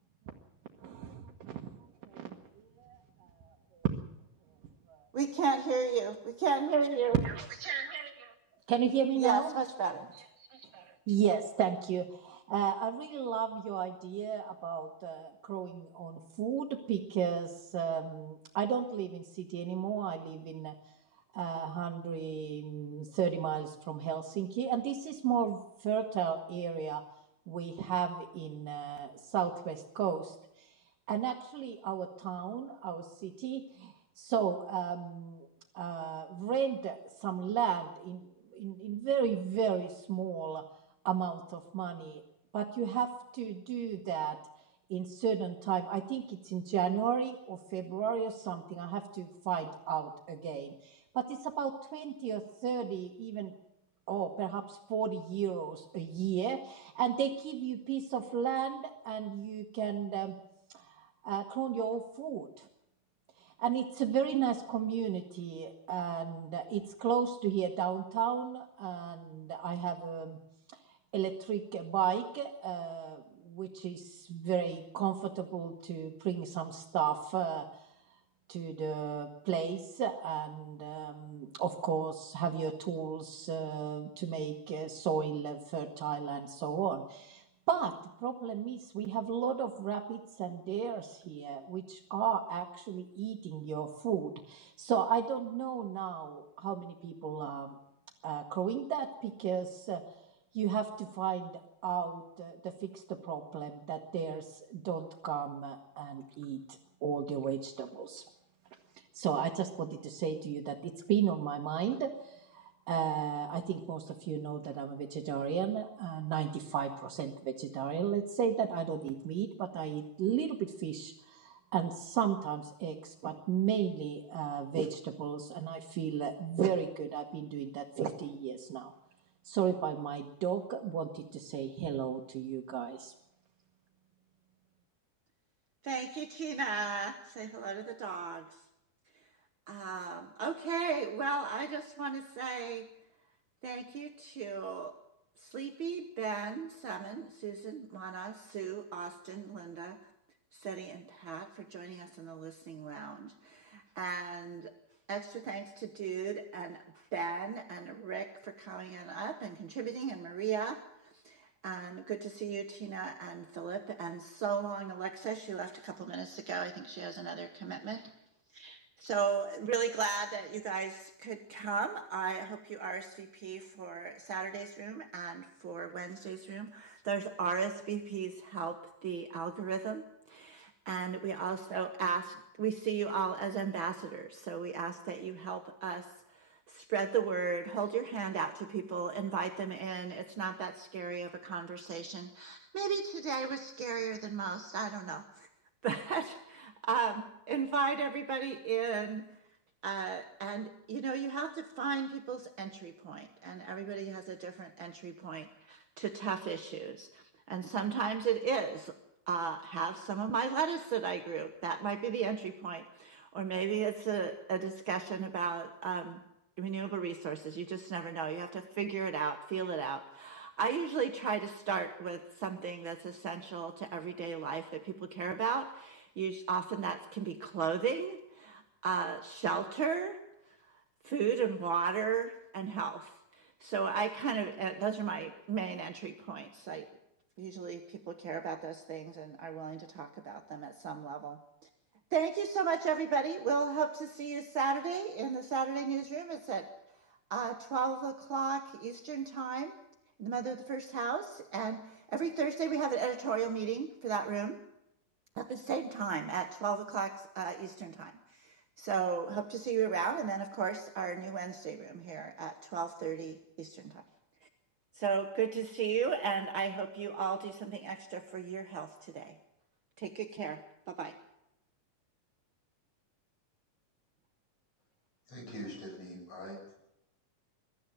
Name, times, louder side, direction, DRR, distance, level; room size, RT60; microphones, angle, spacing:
voice 1, 0.8-2.4 2.8-3.5 4.9-5.1 7.2-8.3 8.7-9.5 10.5-20.7 21.3-27.0 27.5-30.8 31.1-35.5 35.7-40.6 41.1-42.2 42.5-44.4 44.9-53.5 54.1-60.3 60.7-62.7 63.4-70.4 71.1-77.9 78.5-87.9 88.2-97.8 98.2-100.0 100.5-108.2 109.1-128.9 129.4-133.1, right 8 dB, 85° right, 1 dB, 3.0 m, -34 dB
voice 2, 5.1-7.2 9.2-10.0 135.8-138.6 139.7-142.9 143.6-144.9 145.4-150.0 150.5-154.7 155.1-156.8 157.1-160.8 161.1-168.1 168.5-186.1 186.4-195.5 195.8-199.2 199.8-208.9 209.3-216.2 216.6-230.2 231.0-236.9 237.4-241.4 242.1-246.7 247.3-249.7 250.2-254.6 255.4-264.0 265.0-269.3 270.0-270.6 270.9-271.1, right 6 dB, 70° right, 7 dB, 1.1 m, -35 dB
voice 3, 275.3-276.7, equal, 50° left, -1 dB, 8.2 m, -44 dB
22.5 x 13.5 x 9.0 m, 0.84 s
omnidirectional pair, 3.7 m